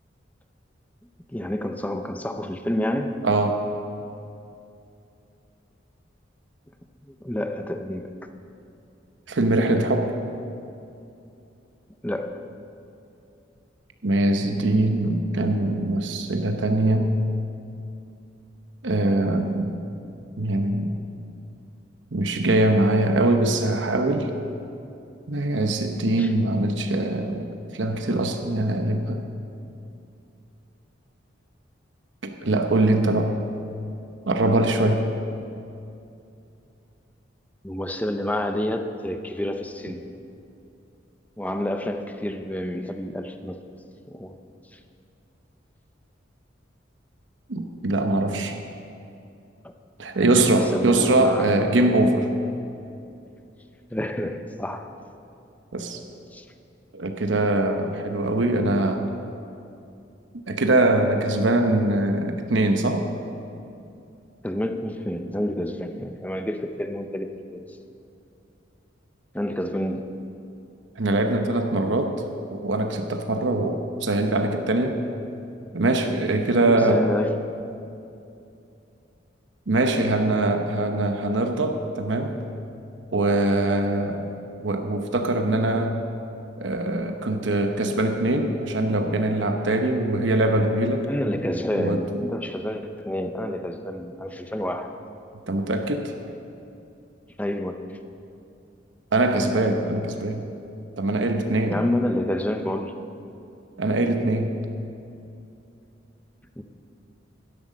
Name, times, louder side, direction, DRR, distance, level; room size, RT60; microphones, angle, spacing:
voice 1, 1.3-3.1 7.0-8.1 12.0-12.4 26.2-26.3 37.6-40.1 41.4-43.6 44.0-44.4 44.7-44.8 49.6-49.7 50.2-51.5 53.9-54.9 56.3-56.5 64.4-67.6 69.3-70.0 76.6-77.3 91.1-94.9 97.4-97.9 101.7-102.9 106.6-106.7, left 1 dB, 10° left, 6 dB, 0.6 m, -29 dB
voice 2, 3.2-3.7 9.3-10.1 14.0-17.2 18.8-19.7 20.4-20.9 22.1-24.3 25.3-27.5 27.7-29.2 32.2-33.3 34.3-35.1 47.5-48.6 50.0-52.3 55.7-56.0 56.9-59.1 60.5-63.1 71.0-72.2 72.5-75.0 75.7-77.1 79.7-82.4 83.1-84.3 84.6-86.0 86.6-91.1 91.8-92.0 95.5-96.1 99.1-100.5 101.0-101.8 103.8-104.6, right 2 dB, 75° right, 5 dB, 0.9 m, -22 dB
12.0 x 10.5 x 6.4 m, 2.7 s
head